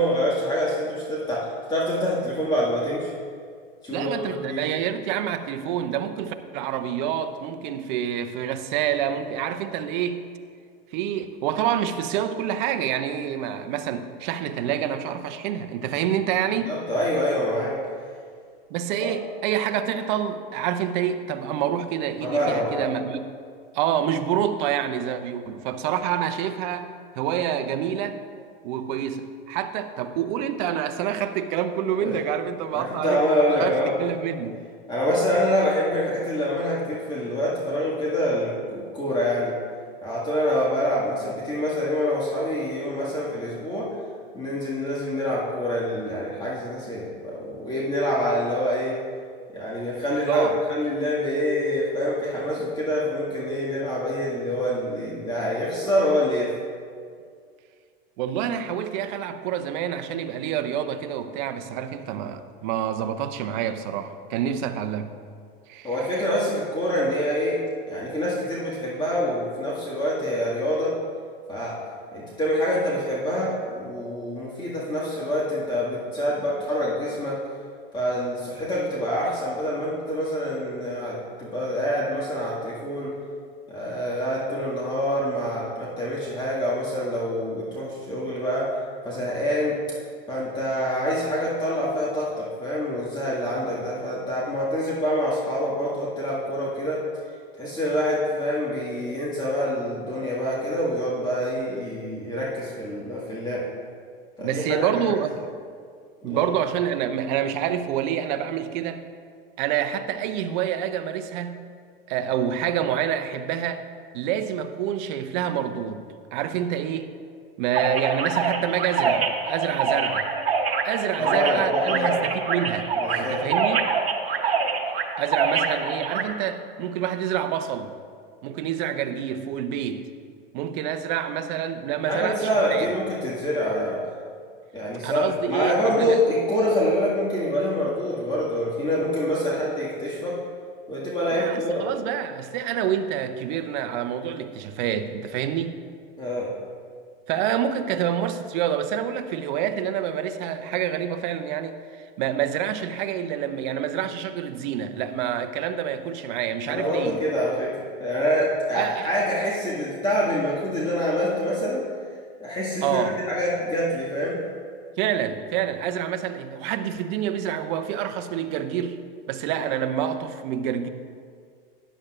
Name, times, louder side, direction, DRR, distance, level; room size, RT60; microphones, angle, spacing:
voice 1, 0.0-3.1 3.8-4.2 4.5-4.7 16.6-17.8 22.2-22.9 32.0-32.2 32.7-33.9 34.9-39.5 40.0-43.9 44.3-49.0 49.5-56.5 65.8-67.6 67.9-70.9 71.5-71.7 72.1-77.4 77.9-83.1 83.7-88.7 89.0-90.0 90.3-97.0 97.6-103.6 104.4-104.9 106.2-106.5 121.2-122.1 123.0-123.4 132.1-134.0 134.7-140.4 140.9-141.9 146.2-146.5 156.7-161.8 162.4-164.4, equal, 15° left, -7 dB, 2.0 m, -26 dB
voice 2, 3.9-10.2 10.9-16.7 18.7-23.2 23.7-28.2 28.6-34.6 50.3-50.6 58.2-65.1 65.7-66.2 104.4-105.5 106.2-109.0 109.6-111.6 112.1-113.9 114.1-116.0 116.3-117.1 117.6-120.3 120.8-122.9 123.2-123.8 125.2-127.9 128.4-130.1 130.5-132.9 135.0-136.2 141.3-145.8 147.3-157.2 158.7-159.1 162.8-163.1 165.0-169.0 169.3-170.9, right 10 dB, 55° right, 9 dB, 0.7 m, -27 dB
sound 1, 117.7-126.2, right 5 dB, 85° right, 1.0 m, -25 dB
13.0 x 10.0 x 2.5 m, 2.1 s
hypercardioid pair, 105°, 29 cm